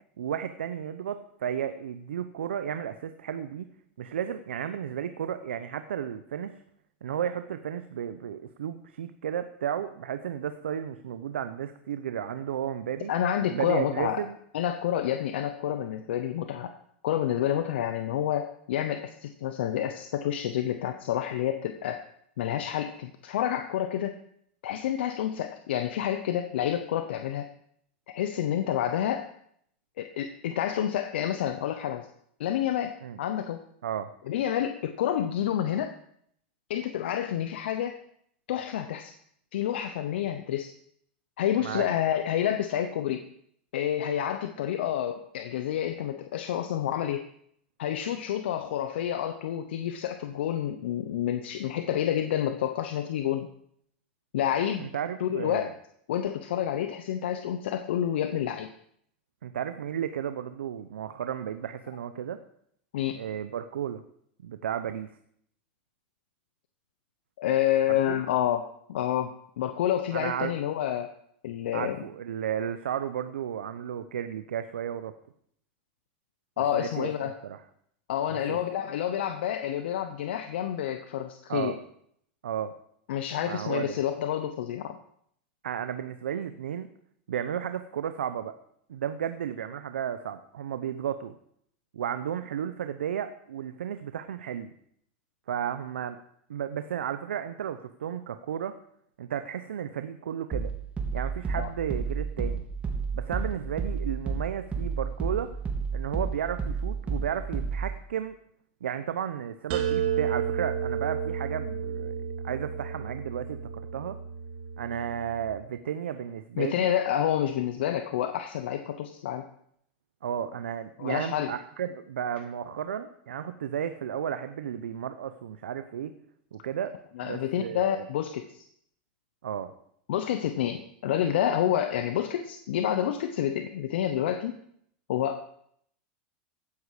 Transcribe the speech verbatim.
وواحد تاني يضغط فيديله الكوره يعمل اسيست حلو بيه. مش لازم يعني انا بالنسبه لي الكوره يعني حتى الفينش ان هو يحط الفينش باسلوب شيك كده بتاعه، بحيث ان ده ستايل مش موجود عند ناس كتير غير عنده هو مبابي. انا عندي الكوره متعه، انا الكوره يا ابني انا الكوره بالنسبه لي متعه، الكوره بالنسبه لي متعه يعني ان هو يعمل اسيست مثلا زي اسيستات وش الرجل بتاعت صلاح اللي هي بتبقى ملهاش حل. تتفرج على الكوره كده تحس ان انت عايز تقوم تسقف. يعني في حاجات كده لعيبه الكوره بتعملها تحس ان انت بعدها انت عايز تقوم تسقف. يعني مثلا اقول لك حاجه، مثلا لامين يامال عندك اهو، اه لامين يامال الكوره بتجيله من هنا انت تبقى عارف ان في حاجه تحفه هتحصل، في لوحه فنيه هتترسم. هيبص بقى هيلبس لعيب كوبري، إيه هيعدي بطريقه اعجازيه انت ما تبقاش فاهم اصلا هو عمل ايه، هيشوط شوطه خرافيه ار اتنين تيجي في سقف الجون من من حته بعيده جدا ما تتوقعش انها تيجي جون. لعيب طول الوقت وانت بتتفرج عليه تحس ان انت عايز تقوم تسقف تقول له يا ابن اللعيب. انت عارف مين اللي كده برضو مؤخرا بقيت بحس ان هو كده؟ مين؟ إيه باركولا بتاع باريس. اه اه, آه. باركولا. وفي لعيب تاني اللي هو اللي شعره برضو عامله كيرلي كده شويه وربطه. اه اسمه ايه بقى الصراحه؟ اه انا اللي هو بيلعب اللي هو بيلعب بقى اللي هو بيلعب جناح جنب كفاراتسخيليا. اه اه مش عارف اسمه ايه بس الواد ده برضه فظيع. انا بالنسبه لي الاثنين بيعملوا حاجه في الكوره صعبه بقى، ده بجد اللي بيعملوا حاجه صعبه. هما بيضغطوا وعندهم حلول فرديه والفينش بتاعهم حلو، فهم بس على فكره انت لو شفتهم ككوره انت هتحس ان الفريق كله كده، يعني مفيش حد غير التاني. بس انا بالنسبه لي المميز في باركولا ان هو بيعرف يشوط وبيعرف يتحكم. يعني طبعا السبب فيه على فكره انا بقى في حاجه عايز افتحها معاك دلوقتي افتكرتها. انا فيتينيا بالنسبه لي فيتينيا ده هو مش بالنسبه لك هو احسن لعيب خط وسط العالم. اه انا يعني على فكره بقى مؤخرا يعني انا كنت زيك في الاول احب اللي بيمرقص ومش عارف ايه وكده. فيتينيا ده بوسكيتس. اه بوسكيتس اتنين. الراجل ده هو يعني بوسكيتس جه بعد بوسكيتس فيتينيا. فيتينيا دلوقتي هو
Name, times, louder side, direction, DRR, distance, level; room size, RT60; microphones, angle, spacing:
voice 1, 0.2-3.7 4.0-6.5 7.0-13.1 13.5-14.3 33.0-33.2 33.8-34.1 41.6-41.8 54.8-55.7 59.4-62.4 63.1-64.0 64.4-65.2 67.9-68.2 70.1-70.5 71.7-75.1 76.7-77.1 77.4-77.6 78.3-78.6 81.5-81.8 82.4-82.7 83.4-84.0 85.6-86.9 87.3-88.5 88.9-91.3 91.9-94.7 95.5-96.2 96.5-98.7 99.2-100.7 101.1-102.6 103.1-105.5 105.9-108.4 108.8-112.1 112.4-114.2 114.8-116.9 120.2-126.1 126.5-126.9 127.2-128.1 129.4-129.7, right 9 dB, 85° right, 10 dB, 0.8 m, -33 dB
voice 2, 13.1-14.2 14.5-16.7 17.0-22.0 22.4-24.1 24.6-27.5 28.1-29.2 30.0-32.1 32.4-33.6 34.3-35.9 36.7-38.0 38.5-39.1 39.5-40.7 41.4-43.2 43.7-47.2 47.8-53.5 54.3-54.9 55.2-55.7 56.1-58.7 62.9-63.2 67.4-68.6 68.9-71.1 71.4-72.0 76.6-77.3 78.1-81.7 83.1-84.9 101.6-101.7 116.6-119.4 121.0-121.5 127.2-128.6 130.1-134.6 135.1-135.4, left 10 dB, 75° left, 8 dB, 0.9 m, -29 dB
sound 1, 100.5-108.0, right 5 dB, 20° right, 2.9 m, -31 dB
sound 2, 109.7-115.5, right 8 dB, 60° right, 3.2 m, -32 dB
16.0 x 9.6 x 5.0 m, 0.68 s
hypercardioid pair, 105°, 6 cm